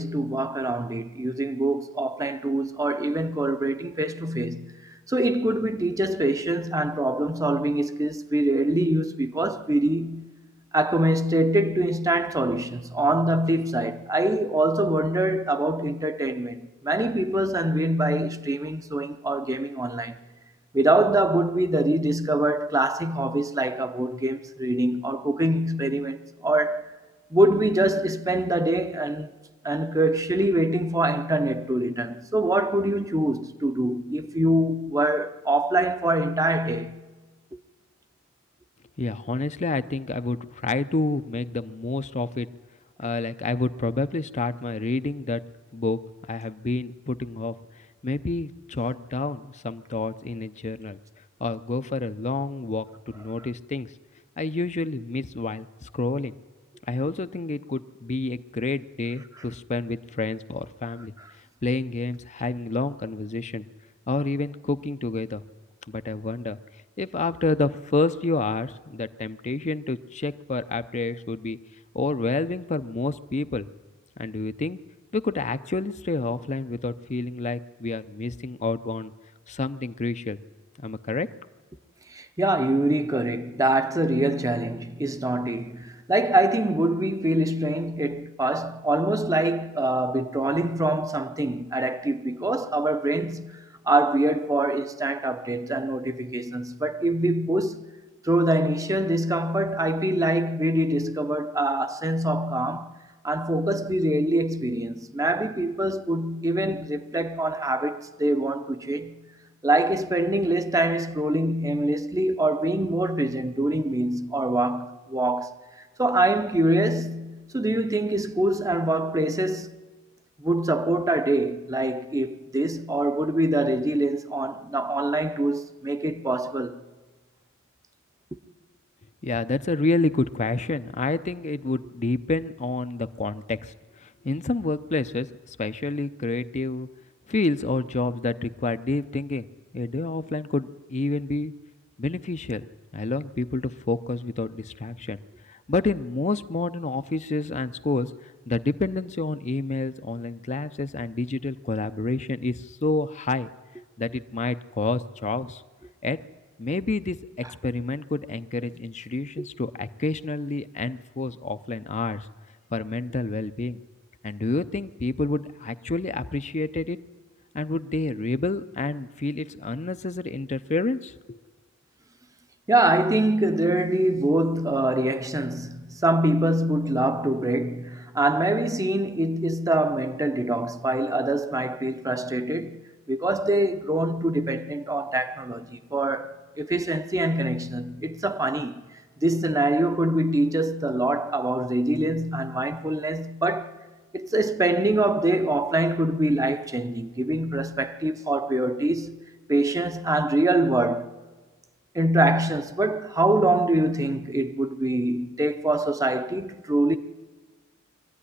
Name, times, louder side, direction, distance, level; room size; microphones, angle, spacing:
voice 1, 0.0-10.3 10.7-20.2 20.7-26.9 27.3-29.3 29.6-37.0 82.1-97.8 98.2-102.9 103.2-109.3 109.6-115.5 116.0-119.8 120.4-126.8 172.7-182.8 183.1-188.8 189.2-193.8 194.1-199.2 199.5-201.2 201.9-207.0, right 1 dB, 15° right, 0.7 m, -24 dB
voice 2, 39.0-42.5 43.0-45.4 45.7-46.0 46.3-47.5 48.0-51.0 51.4-53.9 54.4-56.3 56.9-61.1 61.6-63.7 64.1-65.4 65.9-66.6 67.0-71.6 71.9-73.7 74.2-74.8 75.1-79.1 79.5-80.4 80.8-81.3 129.2-133.7 134.0-136.9 137.3-139.5 139.7-141.5 142.0-142.6 142.9-145.2 145.5-153.5 154.0-155.6 156.0-156.2 156.6-162.3 162.7-163.8 164.2-167.0 167.5-171.4, left 3 dB, 35° left, 0.6 m, -28 dB
23.0 x 14.5 x 10.0 m
head